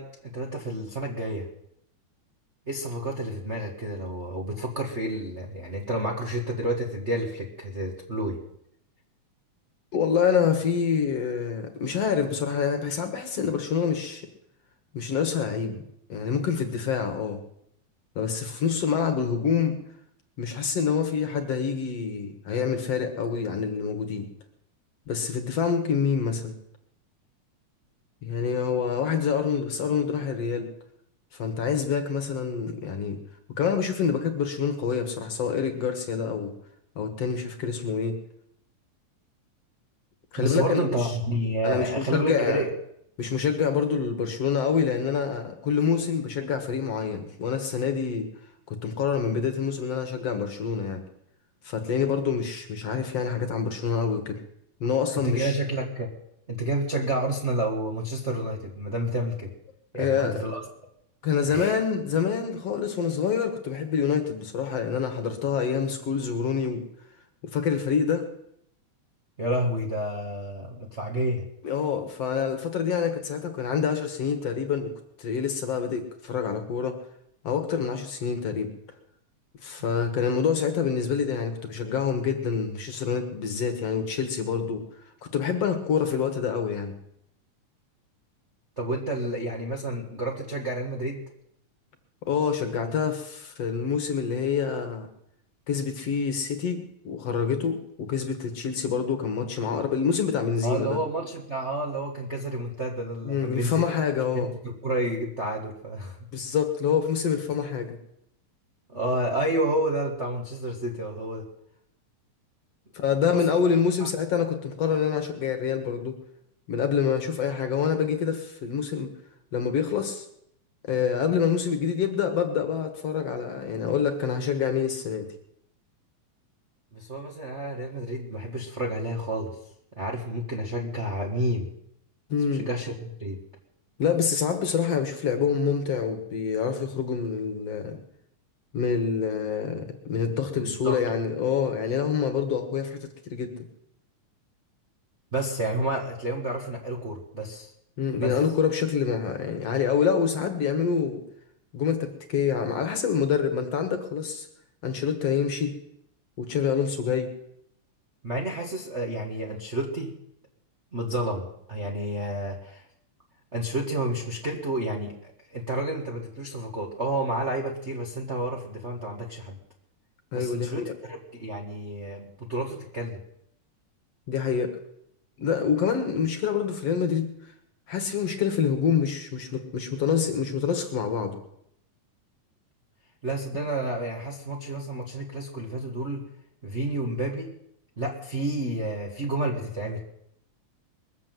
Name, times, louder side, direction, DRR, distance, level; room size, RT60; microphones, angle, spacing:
voice 1, 0.0-1.5 2.7-8.4 40.4-42.7 55.2-56.1 56.5-59.5 59.9-60.6 61.5-61.8 69.4-71.4 79.8-79.9 88.8-91.2 100.6-103.9 104.3-106.2 108.9-111.4 114.0-114.1 126.9-129.5 130.0-131.7 132.5-133.4 140.5-141.0 145.3-147.7 148.2-148.3 158.2-160.1 160.9-162.8 163.5-169.6 170.3-173.2 183.2-186.2 186.6-187.5 188.0-190.0, right 1 dB, 35° right, 0 dB, 1.3 m, -30 dB
voice 2, 9.9-14.3 14.9-15.8 16.1-17.4 18.2-19.8 20.4-24.3 25.1-26.5 28.2-30.7 31.4-33.2 33.5-36.5 37.0-38.2 40.3-41.1 41.6-42.6 43.2-48.3 48.7-51.0 51.6-54.4 54.8-55.5 60.0-60.4 61.2-66.8 67.4-68.3 71.6-74.9 75.2-77.0 77.4-78.7 79.6-84.8 85.2-86.9 92.2-95.1 95.7-101.0 103.2-104.5 106.3-108.0 112.9-116.2 116.7-119.1 119.5-120.3 120.8-125.3 132.3-132.6 134.0-138.0 138.7-143.7 148.0-151.2 151.7-154.5 154.8-155.7 156.4-157.3 170.3-170.9 174.3-174.8 175.4-177.3 177.9-181.4, left 7 dB, 60° left, 6 dB, 2.3 m, -26 dB
22.0 x 7.4 x 7.6 m, 0.75 s
omnidirectional pair, 3.6 m